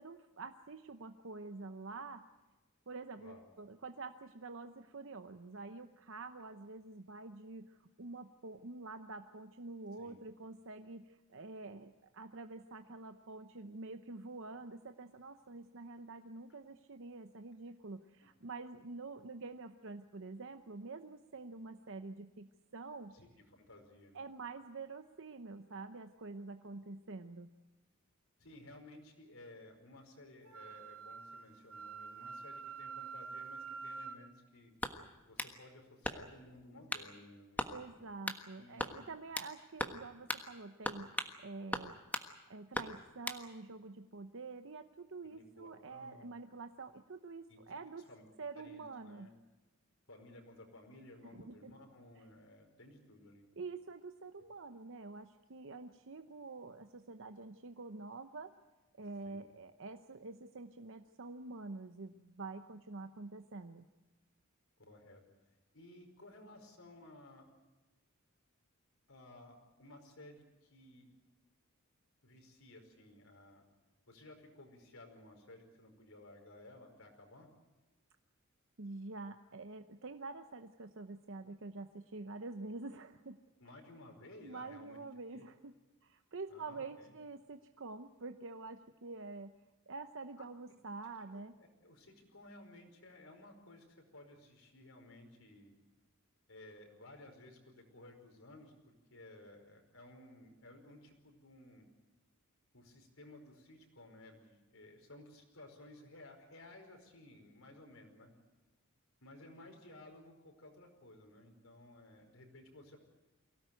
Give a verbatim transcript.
não assiste uma coisa lá, por exemplo, quando você assiste Velozes e Furiosos, aí o carro às vezes vai de uma, um lado da ponte no outro Sim. e consegue é, atravessar aquela ponte meio que voando, e você pensa, nossa, isso na realidade nunca existiria, isso é ridículo. Mas no, no Game of Thrones, por exemplo, mesmo sendo uma série de ficção, Sim, de fantasia. é mais verossímil, sabe, as coisas acontecendo. Sim, realmente é uma série, é, é bom que você mencionou, uma série que tem fantasia, mas que tem elementos que você pode associar com o mundo moderno. Exato. É, e também acho que, igual você falou, tem é, é, traição, jogo de poder, e é tudo isso, é manipulação, e tudo isso é do ser humano. Né? Família contra família, irmão contra irmão, é, tem de tudo ali. E isso é do ser humano, né? Eu acho que antigo, a sociedade antiga ou nova, é, essa, esses sentimentos são humanos e vai continuar acontecendo. Correto. E com relação a, a uma série que vicia, assim, a, você já ficou viciado numa série que você não podia largar ela até acabar? Já. É, tem várias séries que eu sou viciada, que eu já assisti várias vezes. Mais de uma vez? Mais de uma vez. Principalmente ah, okay. sitcom, porque eu acho que é, é a série de almoçar, né? O sitcom realmente é, é uma coisa que você pode assistir realmente é, várias vezes com o decorrer dos anos, porque é, é, um, é um tipo de um... O sistema do sitcom, né? É, são situações rea, reais, assim, mais ou menos, né? Mas é mais diálogo que qualquer outra coisa, né? Então, é, de repente você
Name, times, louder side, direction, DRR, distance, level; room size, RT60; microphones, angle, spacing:
voice 1, 0.0-2.3 2.9-23.1 24.1-27.5 37.7-41.9 42.5-48.0 48.4-49.3 51.2-51.7 53.6-58.6 58.9-63.8 78.8-83.4 84.4-85.7 86.0-89.5 89.9-91.5, right 3 dB, 60° right, 7 dB, 0.8 m, -47 dB
voice 2, 23.1-24.3 28.4-34.7 35.3-37.8 38.6-39.1 45.3-46.3 47.5-47.8 48.1-48.2 48.6-49.3 50.1-53.4 59.2-59.4 64.9-65.2 65.7-67.5 69.1-71.1 72.2-73.6 74.1-77.5 83.6-85.0 85.3-85.4 86.5-87.1 91.3-95.7 96.5-101.9 102.7-108.3 109.2-113.0, left 1 dB, 70° left, 3 dB, 5.1 m, -56 dB
Wind instrument woodwind instrument, 30.4-34.2, right 5 dB, 80° right, 4.4 m, -46 dB
sound 1, 34.8-35.6 36.0-36.5 36.9-37.1 37.6-37.8 38.3-38.4 38.8-39.5 39.8-40.0 40.3-40.5 40.8-41.4 41.7-42.3 42.7-43.4, left 1 dB, 5° left, 1.3 m, -38 dB
23.5 x 17.0 x 9.1 m, 1.1 s
head